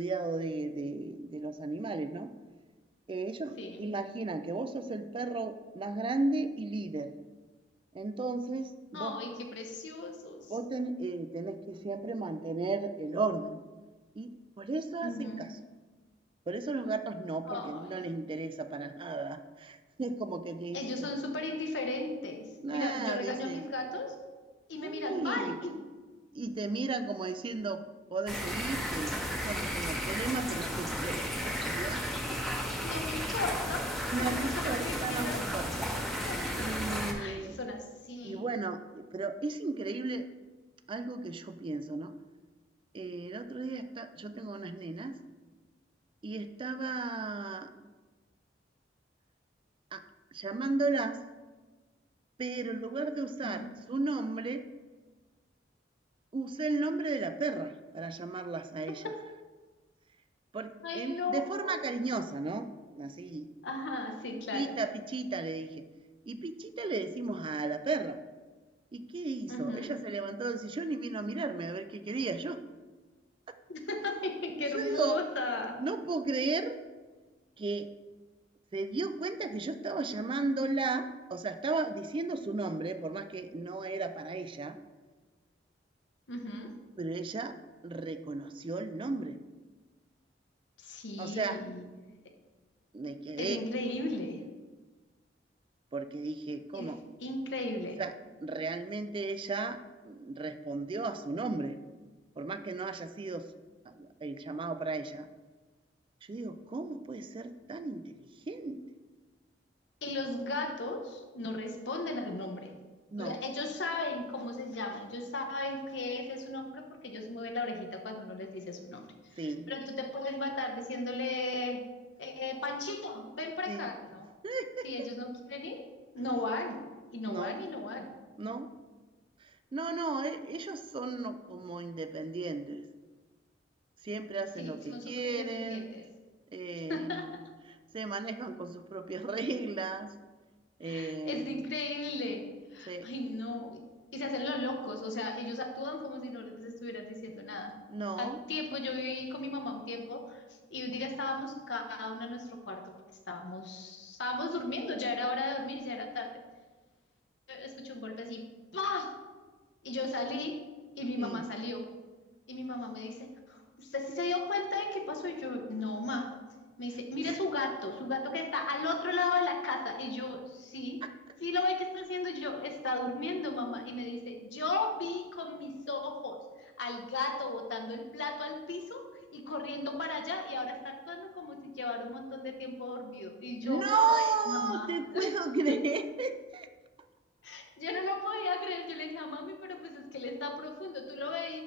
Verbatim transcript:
cuidado de, de, de los animales, ¿no? Eh, ellos sí. imaginan que vos sos el perro más grande y líder. Entonces, ¡ay, vos, qué preciosos! Vos ten, eh, tenés que siempre mantener el orden. Y por eso hacen uh-huh. caso. Por eso los gatos no, porque oh. no les interesa para nada. Es como que te... ellos son súper indiferentes. Mira, ah, yo regaño a mis gatos y me miran sí. mal. Y te miran como diciendo, podés seguir, no tengo problema, pero no te no, son así. Y bueno, pero es increíble algo que yo pienso, ¿no? Eh, el otro día está, yo tengo unas nenas y estaba ah, llamándolas, pero en lugar de usar su nombre, usé el nombre de la perra para llamarlas a ellas. Por, Ay, en, no. De forma cariñosa, ¿no? Así. Ajá, sí, claro. Pichita, Pichita, le dije. Y Pichita le decimos a la perra. ¿Y qué hizo? Ajá. Ella se levantó del sillón y vino a mirarme a ver qué quería yo. ¡Qué hermosa! No puedo creer que se dio cuenta que yo estaba llamándola, o sea, estaba diciendo su nombre, por más que no era para ella, uh-huh. pero ella reconoció el nombre. Sí. O sea, me quedé... Es increíble. Porque dije, ¿cómo? Es increíble. O sea, realmente ella respondió a su nombre, por más que no haya sido el llamado para ella. Yo digo, ¿cómo puede ser tan inteligente? Y los gatos no responden al nombre. No. O sea, ellos saben cómo se llaman, ellos saben qué es su nombre porque ellos mueven la orejita cuando uno les dice su nombre. Sí. Pero tú te puedes matar diciéndole, eh, Panchito, ven por acá. Sí. No. Si ellos no quieren ir, no van. Y no, no. van y no van. No. No, no, eh, ellos son no, como independientes. Siempre hacen sí, lo que quieren. Eh, se manejan con sus propias reglas. Eh, es increíble. Sí. Ay, no. Y se hacen los locos, o sea, ellos actúan como si no les estuvieran diciendo nada. No. Al tiempo, yo viví con mi mamá un tiempo y un día estábamos cada una en nuestro cuarto porque estábamos, estábamos durmiendo, ya era hora de dormir, ya era tarde. Yo escuché un golpe así, ¡pah! Y yo salí y mi mamá salió. Y mi mamá me dice, ¿usted sí se dio cuenta de qué pasó? Y yo, no, ma. Me dice, mire su gato, su gato que está al otro lado de la casa. Y yo, sí. Sí, lo ve que está haciendo yo, está durmiendo, mamá. Y me dice, yo vi con mis ojos al gato botando el plato al piso y corriendo para allá y ahora está actuando como si llevara un montón de tiempo dormido. Y yo, no, mamá, te puedo creer. Yo no lo podía creer, yo le dije a mami, pero pues es que él está profundo, tú lo ves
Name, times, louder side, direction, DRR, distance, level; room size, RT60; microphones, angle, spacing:
voice 1, 0.0-2.3 3.1-7.1 7.9-9.3 10.5-13.6 14.1-15.6 16.5-21.1 22.6-23.6 24.8-25.6 26.3-27.8 28.1-29.1 29.4-32.0 32.3-32.4 33.2-33.3 34.1-35.9 36.6-37.6 38.2-40.3 40.9-42.1 42.9-45.2 46.2-47.7 49.9-50.0 50.3-51.2 52.4-54.6 56.3-59.1 60.5-63.5 64.3-65.8 66.3-68.2 68.9-72.6 73.5-73.6 74.6-75.2 75.8-76.8 77.6-77.9 78.7-84.8 87.0-87.6 87.8-89.4 91.2-91.6 92.9-93.6 95.9-97.0 98.0-98.1 98.4-99.8 100.0-101.8 102.4-103.5 103.9-105.3 106.2-108.8 113.1-113.4 119.4-119.7 123.7-123.9 124.4-124.9 127.3-127.6 128.4-128.7 129.4-132.8 134.0-136.0 136.5-137.4 137.9-140.1 140.8-141.7 142.9-143.1 147.9-148.4 161.2-161.4 167.2-167.4 171.0-171.1 183.6-186.7, right 3 dB, 30° right, 11 dB, 0.3 m, -35 dB
voice 2, 3.6-3.9 8.9-10.5 15.0-15.5 17.5-18.0 20.7-24.1 24.7-25.8 32.8-33.9 34.2-35.4 36.2-38.5 53.4-53.7 60.8-61.8 63.6-64.8 69.5-69.9 73.7-75.8 86.3-86.7 90.8-91.8 93.4-94.4 96.7-96.9 97.2-98.0 110.0-112.7 113.2-119.0 119.4-121.8 122.2-124.3 124.8-125.8 126.1-126.8 127.1-128.1 134.6-136.0 136.9-137.4 140.8-142.4 142.7-143.8 144.1-147.7 148.2-150.4 150.7-153.0 153.3-156.4 157.5-158.4 158.7-159.1 159.8-160.6 161.0-161.9 162.5-166.3 166.8-171.0 171.4-179.0 179.3-185.3 185.7-185.8 187.4-191.6, left 2 dB, 75° left, 4 dB, 0.9 m, -36 dB
sound 1, 28.3-37.1, equal, ahead, 1.0 m, -34 dB
11.5 x 4.1 x 3.2 m, 1.3 s
head